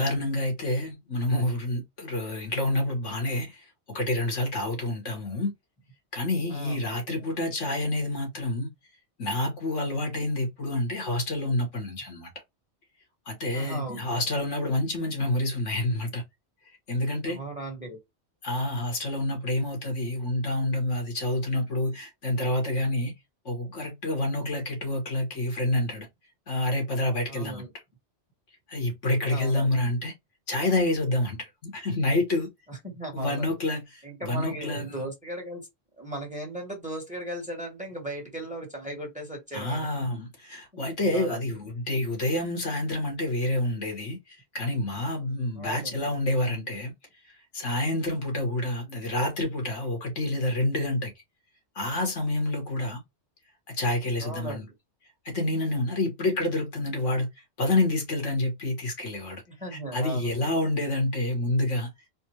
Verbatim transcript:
సాధారణంగా అయితే మనము ర్ ఇంట్లో ఉన్నప్పుడు బానే ఒకటి, రెండు సార్లు తాగుతూ ఉంటాము. కానీ ఈ ఆ! రాత్రి పూట చాయ్ అనేది మాత్రం నాకు అలవాటైంది ఎప్పుడు అంటే హాస్టల్‌లో ఉన్నప్పటి నుంచి అన్నమాట. అయితే ఆహా! ఓకే. హాస్టల్‌లో ఉన్నప్పుడు మంచి మంచి మెమోరీస్ ఉన్నాయన్నమాట. ఎందుకంటే అవునా అండి? ఆ! హాస్టల్‌లో ఉన్నప్పుడు ఏమవుతది ఉంటా ఉంటాం అది చదువుతున్నప్పుడు దాని తర్వాత గాని ఒక కరెక్ట్‌గా 1:00కి, 2:00కి ఫ్రెండ్ అంటాడు. ఆహ్, "అరేయ్! పదరా బయటికెళ్దాం" అవునండి. అంటాడు. "ఇప్పుడెక్కడికెళ్దాంరా" అంటే "చాయ్ తాగేసి వద్దాం" అంటాడు. నైట్ అవునండి. 1:00 ఇంకా మనకి 1:00 దోస్తు గాడు కలిసి మనకేంటంటే దోస్తు గాడు కలిసాడంటే ఇంక బయటికెళ్ళి ఒక చాయ్ కొట్టేసి వచ్చేయడమే. ఆ! అయితే అది అవునండి. ఉడే ఉదయం, సాయంత్రం అంటే వేరే ఉండేది. కానీ మా బ్యాచ్ అవునండి. ఎలా ఉండేవారంటే, సాయంత్రం పూట గూడా అది రాత్రి పూట ఒకటి లేదా రెండు గంటకి ఆ సమయంలో కూడా చాయ్‌కెళ్ళేసొద్దామని అవునండి. అయితే నేననేవాడిని, "అరె! ఇప్పుడెక్కడ దొరుకుతుందంటే" వాడు, "పద నేను తీసుకెళ్తా" అని చెప్పి తీసుకెళ్ళేవాడు. అది అవును. ఎలా ఉండేదంటే ముందుగా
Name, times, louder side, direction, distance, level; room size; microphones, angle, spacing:
voice 1, 0.0-3.7 3.9-5.5 6.1-8.7 9.2-12.3 13.3-16.2 16.9-17.4 18.4-23.1 23.5-26.1 26.5-27.6 28.7-30.1 30.5-32.5 33.1-35.1 39.5-46.9 47.5-51.1 51.8-53.0 53.7-54.7 55.3-57.3 57.6-59.4 59.7-61.9, left 1 dB, 90° left, 2.0 m, -28 dB
voice 2, 6.5-7.2 13.5-14.2 17.2-18.0 27.3-27.7 29.3-29.7 32.7-33.5 34.0-35.6 36.0-39.8 40.7-40.8 41.1-41.4 45.6-46.0 54.2-54.7 59.5-60.4, right 1 dB, 5° right, 1.5 m, -37 dB
4.4 x 2.4 x 3.0 m
omnidirectional pair, 1.2 m